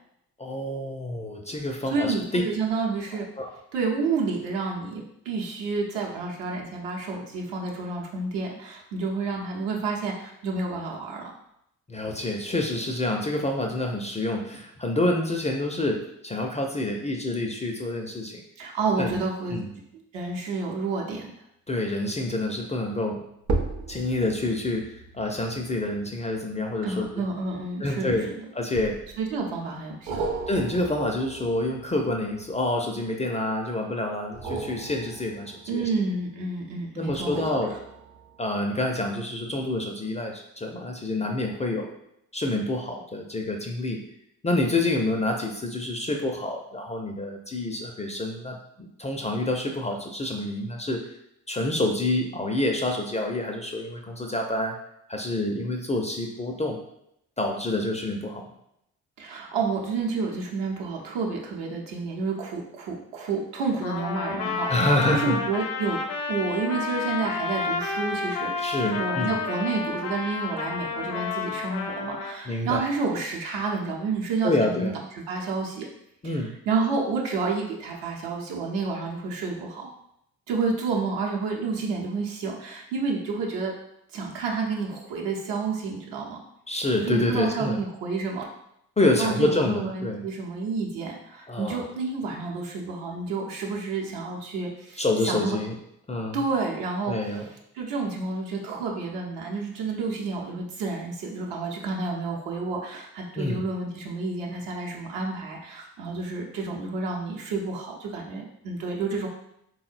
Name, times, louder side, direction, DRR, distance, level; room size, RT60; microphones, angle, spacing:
voice 1, 0.4-2.4 3.4-3.5 11.9-18.4 19.0-19.2 19.5-19.7 21.7-23.2 23.9-24.8 25.1-27.1 27.8-28.3 28.5-29.0 30.5-35.8 37.0-37.7 38.4-41.9 42.3-44.0 44.4-51.0 51.5-54.8 55.1-56.8 57.4-58.4 64.7-65.4 68.6-69.4 72.5-72.8 74.4-74.9 76.2-76.5 86.7-87.8 89.0-90.2 91.5-91.9 95.0-95.7 96.1-96.4 97.1-97.4 103.4-103.7, left 1 dB, 15° left, 2 dB, 0.4 m, -27 dB
voice 2, 1.9-3.3 3.7-11.3 18.6-19.7 20.1-21.3 26.8-28.4 29.2-30.3 35.7-37.8 59.2-66.0 66.3-75.9 76.2-79.9 80.5-83.7 84.1-86.4 87.1-88.4 89.2-95.6 96.3-97.4 97.7-109.3, right 4 dB, 75° right, -1 dB, 0.8 m, -30 dB
Metal Impact and Scraping Spring, 23.4-28.1 28.8-29.4 30.1-33.0 34.2-36.3 37.1-38.5 39.0-39.1, right 3 dB, 40° right, 0.6 m, -36 dB
Trumpet, 63.8-72.3, left 4 dB, 65° left, 0.6 m, -30 dB
3.7 x 2.1 x 2.4 m, 0.77 s
hypercardioid pair, 45°, 42 cm